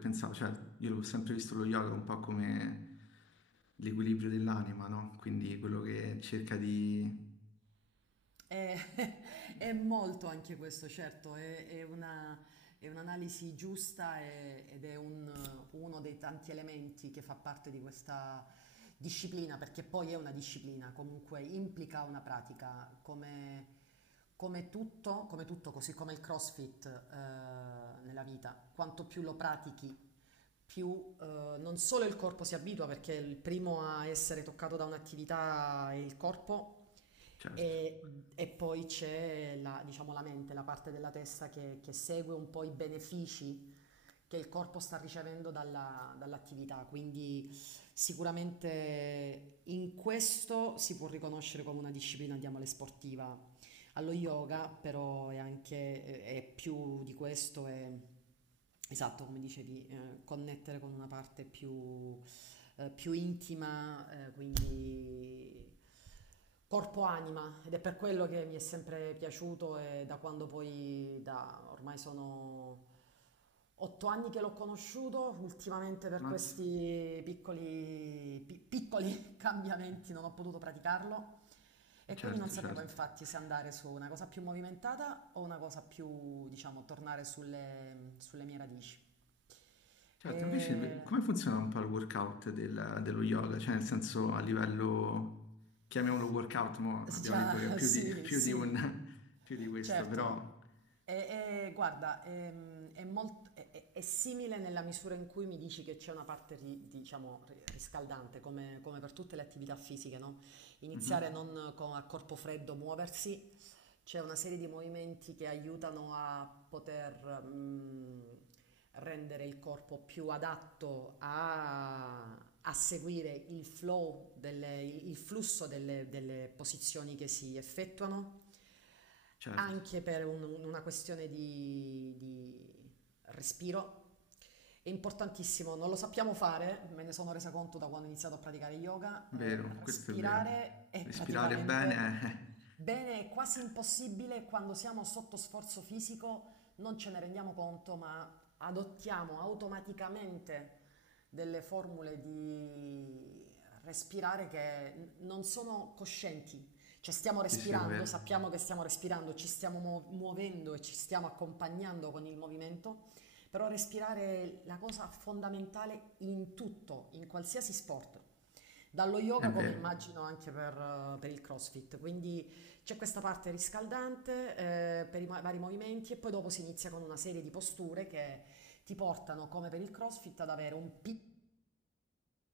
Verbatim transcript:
pensavo, cioè, io l'ho sempre visto lo yoga un po' come l'equilibrio dell'anima, no? Quindi quello che cerca di... È, è molto anche questo, certo, è, è una, è un'analisi giusta e- ed è un- uno dei tanti elementi che fa parte di questa disciplina, perché poi è una disciplina, comunque implica una pratica, come, come tutto, come tutto, così come il CrossFit eh, nella vita. Quanto più lo pratichi, più eh, non solo il corpo si abitua, perché il primo a essere toccato da un'attività è il corpo, Certo. e, e poi c'è la, diciamo, la mente, la parte della testa che, che segue un po' i benefici che il corpo sta ricevendo dalla- dall'attività. Quindi sicuramente in questo si può riconoscere come una disciplina, diamole, sportiva. Allo yoga però è anche è più di questo, è esatto, come dicevi, eh, connettere con una parte più, eh, più intima, eh, quindi corpo-anima, ed è per quello che mi è sempre piaciuto, e da quando poi, da ormai sono otto anni che l'ho conosciuto, ultimamente per Mazza. questi piccoli, pi- piccoli cambiamenti non ho potuto praticarlo, e quindi non Certo, sapevo certo. infatti se andare su una cosa più movimentata o una cosa più, diciamo, tornare sulle, sulle mie radici. Certo, invece E... come funziona un po' il workout del- dello yoga? Cioè nel senso a livello, chiamiamolo workout, ma abbiamo detto che è Già, più di, sì, più di sì, un, più di questo, certo. però E, e, guarda, ehm, è, molt- è- è- è simile nella misura in cui mi dici che c'è una parte, ri- diciamo, ri- riscaldante, come, come per tutte le attività fisiche, no? Iniziare Mhm. non con, a corpo freddo, muoversi, c'è una serie di movimenti che aiutano a poter mm, rendere il corpo più adatto a, a seguire il flow, delle- il flusso delle delle posizioni che si effettuano, Certo. anche per un- una questione di, di respiro. È importantissimo, non lo sappiamo fare, me ne sono resa conto da quando ho iniziato a praticare yoga, eh, Vero, questo è vero. respirare è Respirare praticamente bene, bene, è quasi impossibile quando siamo sotto sforzo fisico, non ce ne rendiamo conto, ma adottiamo automaticamente delle formule di respirare che n- non sono coscienti. Cioè stiamo sì, sì, è respirando, vero. sappiamo che stiamo respirando, ci stiamo muo- muovendo e ci stiamo accompagnando con il movimento, però respirare è la cosa fondamentale in tutto, in qualsiasi sport. Dallo È yoga, come vero. immagino anche per, eh, per il CrossFit. Quindi c'è questa parte riscaldante eh, per i ma- vari movimenti, e poi dopo si inizia con una serie di posture che ti portano, come per il CrossFit, ad avere un piccolo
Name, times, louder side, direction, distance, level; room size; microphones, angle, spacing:
voice 1, 0.0-2.8 3.8-7.2 9.6-9.7 37.4-37.6 76.2-76.4 82.2-82.8 90.2-95.4 95.9-99.2 99.5-100.5 110.9-111.2 129.4-129.6 139.3-140.5 141.1-142.4 157.5-158.1 169.4-169.8, left 4 dB, 80° left, 0.4 m, -37 dB
voice 2, 8.5-23.7 24.4-30.0 30.7-36.7 37.1-43.6 44.3-49.4 49.7-58.1 58.9-66.2 66.7-72.8 73.8-81.3 81.9-89.0 89.5-89.6 90.2-91.1 97.1-98.8 99.6-100.4 101.1-118.4 118.9-128.3 128.7-132.9 133.2-133.9 134.4-142.0 142.8-146.5 146.8-148.3 148.6-150.7 151.3-168.2 168.6-181.1, right 6 dB, 65° right, 0.3 m, -41 dB
6.2 x 4.8 x 3.9 m
head